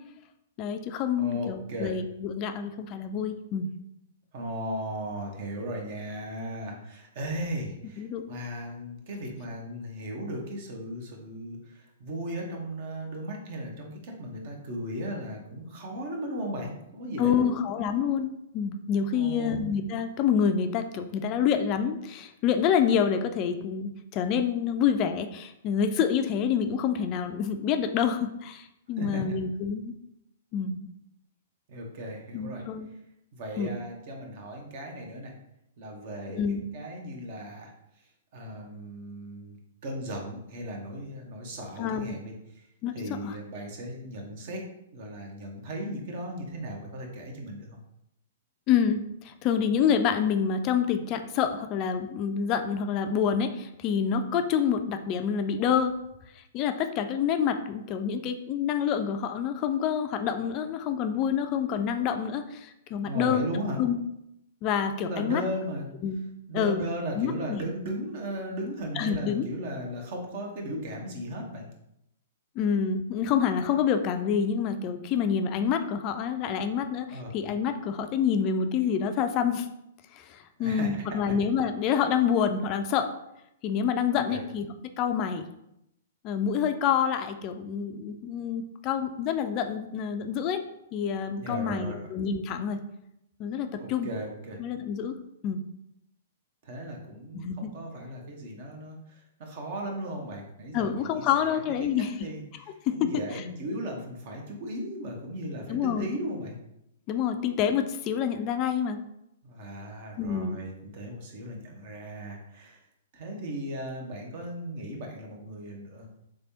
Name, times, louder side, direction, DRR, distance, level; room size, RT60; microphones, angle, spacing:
voice 1, 0.6-3.7 8.0-8.3 17.2-29.9 30.5-30.9 32.3-32.9 33.6-33.7 36.3-36.6 41.8-42.1 42.8-43.0 43.2-43.4 48.7-55.9 56.5-63.4 63.8-64.0 64.6-65.4 66.0-66.2 66.5-66.8 67.2-67.6 69.0-69.4 72.6-79.7 80.1-83.1 83.6-84.6 85.0-85.5 86.2-90.6 90.9-92.8 93.4-94.1 94.6-95.2 95.4-95.6 97.3-97.7 100.7-102.3 102.9-103.4 105.7-106.2 107.1-109.0 110.2-110.6, left 7 dB, 35° left, 7 dB, 0.3 m, -27 dB
voice 2, 1.2-1.9 4.3-17.6 19.1-19.7 29.0-29.2 31.7-32.6 33.3-35.3 35.8-38.1 38.3-39.6 39.8-42.7 42.9-44.7 44.9-47.8 63.0-63.8 65.0-65.9 66.5-71.7 77.1-77.3 80.6-81.3 84.3-84.4 91.4-92.1 93.8-94.6 96.6-101.9 102.2-106.5 109.4-112.8 113.1-116.1, equal, 55° right, 1 dB, 1.0 m, -36 dB
3.6 x 3.3 x 2.8 m, 0.81 s
hypercardioid pair, 120°, 0 cm